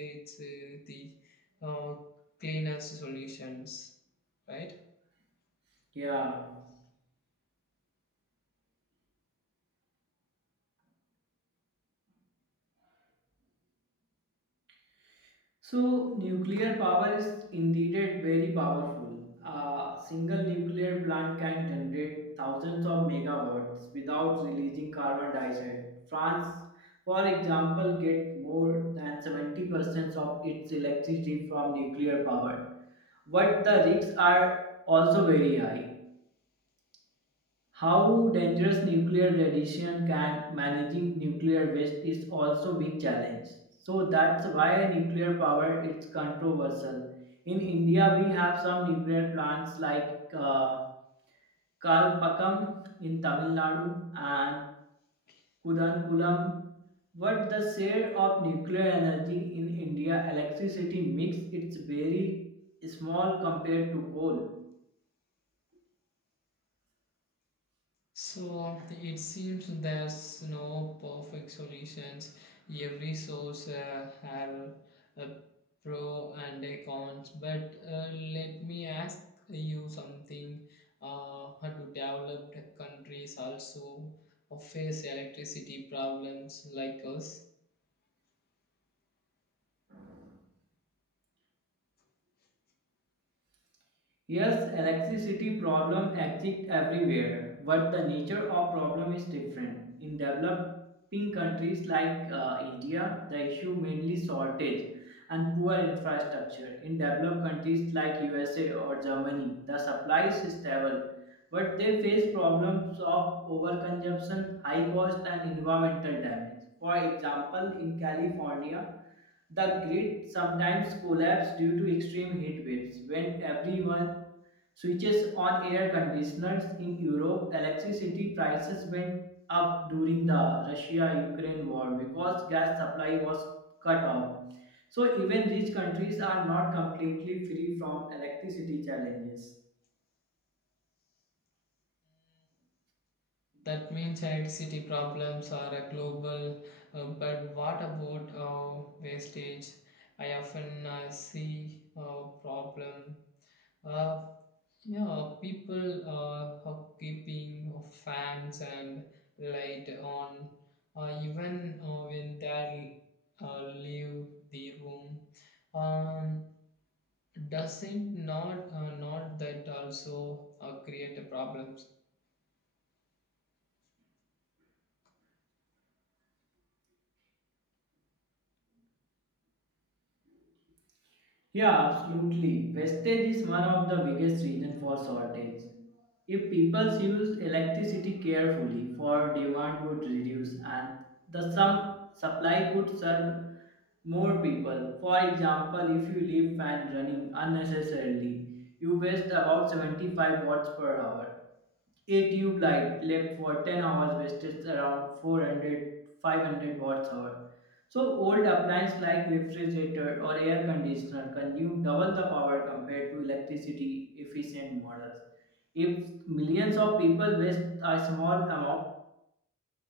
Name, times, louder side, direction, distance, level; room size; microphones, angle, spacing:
voice 1, 0.0-1.3 1.6-2.0 2.4-3.9 4.5-4.7 55.3-55.4 68.2-75.4 75.8-79.2 79.5-84.1 84.5-87.4 143.6-153.1 153.8-154.2 154.8-159.1 159.4-160.5 160.9-162.9 163.4-166.4 167.3-171.9, left 1 dB, 45° left, 0.7 m, -38 dB
voice 2, 5.9-6.7 15.6-26.6 27.1-32.8 33.3-36.0 37.7-43.5 43.8-50.8 51.8-54.7 55.6-56.6 57.1-62.4 62.8-64.6 89.9-90.3 94.3-100.8 101.1-111.2 111.5-118.9 119.5-124.2 124.8-133.5 133.8-134.5 134.9-139.5 181.5-185.8 186.3-191.0 191.3-193.5 194.0-198.5 198.8-201.4 202.1-205.9 206.2-207.5 207.9-215.2 215.7-218.8, right 1 dB, 55° right, 1.4 m, -29 dB
11.0 x 4.5 x 2.4 m
head